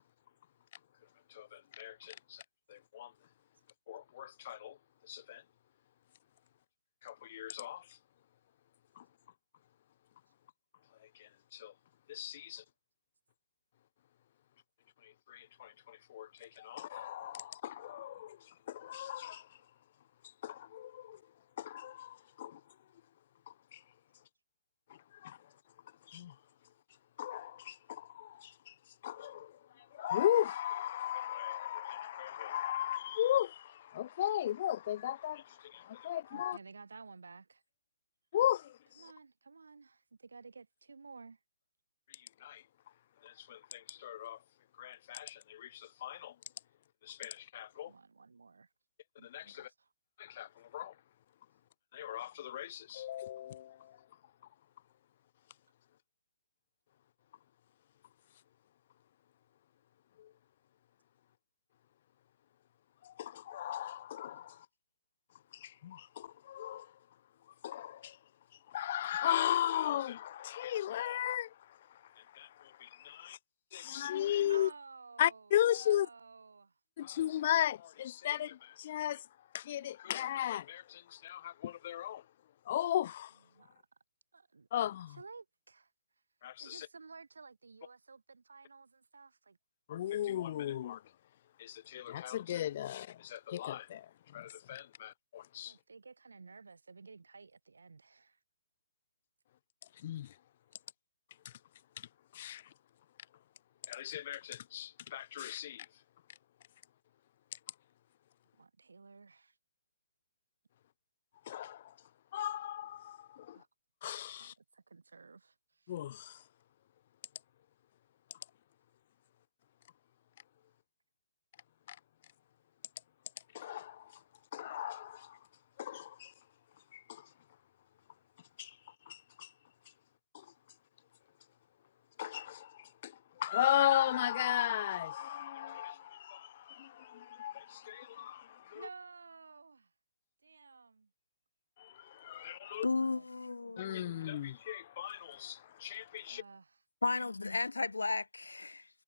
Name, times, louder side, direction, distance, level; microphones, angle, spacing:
voice 1, 1.3-2.4 2.7-3.1 3.9-4.8 5.0-5.4 7.0-7.9 9.0-9.1 11.2-11.7 12.1-12.6 15.0-19.5 20.4-21.2 21.6-22.6 23.7-23.8 24.9-25.4 26.1-26.3 27.2-28.7 29.0-36.6 38.3-39.0 42.1-42.6 43.2-44.4 44.8-46.3 47.0-47.9 49.2-49.7 50.2-50.9 51.9-54.0 60.2-60.3 63.0-64.7 65.5-66.9 67.6-68.2 68.7-71.8 72.2-73.4 73.7-74.7 75.2-76.1 77.0-79.2 79.5-82.2 82.7-83.3 84.7-85.2 86.4-86.9 89.9-91.0 91.6-95.7 100.0-100.3 101.4-101.5 102.0-102.1 102.3-102.7 103.9-105.9 111.5-111.9 112.3-113.6 114.0-114.5 115.9-116.4 123.5-124.1 124.5-125.4 125.8-126.3 126.9-127.3 128.6-128.8 129.1-129.5 130.3-130.5 132.2-138.9 141.8-142.9 143.8-146.4, left 12 dB, 45° left, 0.5 m, -36 dB
voice 2, 36.3-37.6 39.0-41.4 47.8-48.7 49.2-49.9 74.5-76.7 83.5-83.7 84.3-84.7 85.1-85.9 86.6-89.6 95.6-98.4 108.6-109.6 113.5-113.7 114.4-116.0 138.7-139.9 140.4-141.1 142.7-143.2 146.3-146.8, right 4 dB, 80° right, 2.4 m, -54 dB
voice 3, 142.8-144.2 147.0-148.9, left 3 dB, 85° left, 1.1 m, -34 dB
hypercardioid pair, 140°, 0 cm